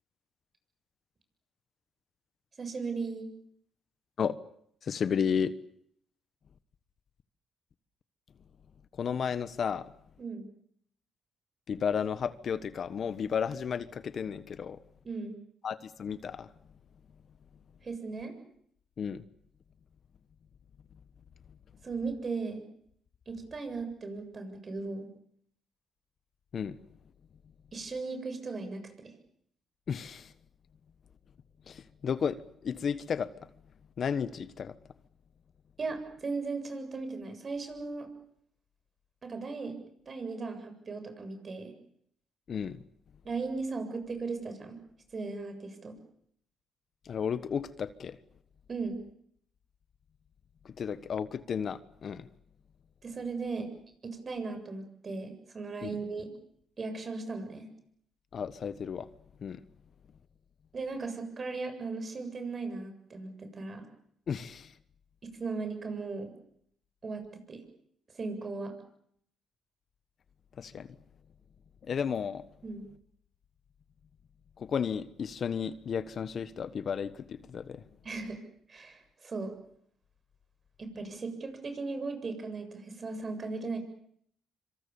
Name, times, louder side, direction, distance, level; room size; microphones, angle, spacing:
voice 1, 2.6-3.3 10.2-10.5 15.0-15.4 17.8-18.4 21.8-22.6 23.3-25.1 27.7-29.1 35.8-38.1 39.2-39.8 40.1-41.7 43.2-44.8 45.1-46.0 48.7-49.0 53.0-53.7 54.0-56.3 56.8-57.7 60.7-63.9 65.2-66.3 67.0-67.6 68.1-68.7 72.6-72.8 78.0-78.4 78.7-79.5 80.8-83.8, right 4 dB, 40° right, 7.4 m, -37 dB
voice 2, 4.8-5.5 8.9-9.9 11.7-14.8 15.6-16.5 19.0-19.2 26.5-26.8 29.9-30.3 31.7-33.3 34.0-34.7 42.5-42.8 47.0-48.2 50.6-52.3 55.8-56.0 58.3-59.1 59.4-59.6 64.3-64.7 70.6-71.0 71.8-72.5 74.6-77.8, left 7 dB, 55° left, 1.3 m, -33 dB
26.5 x 26.0 x 7.2 m
cardioid pair, 90°, 0 cm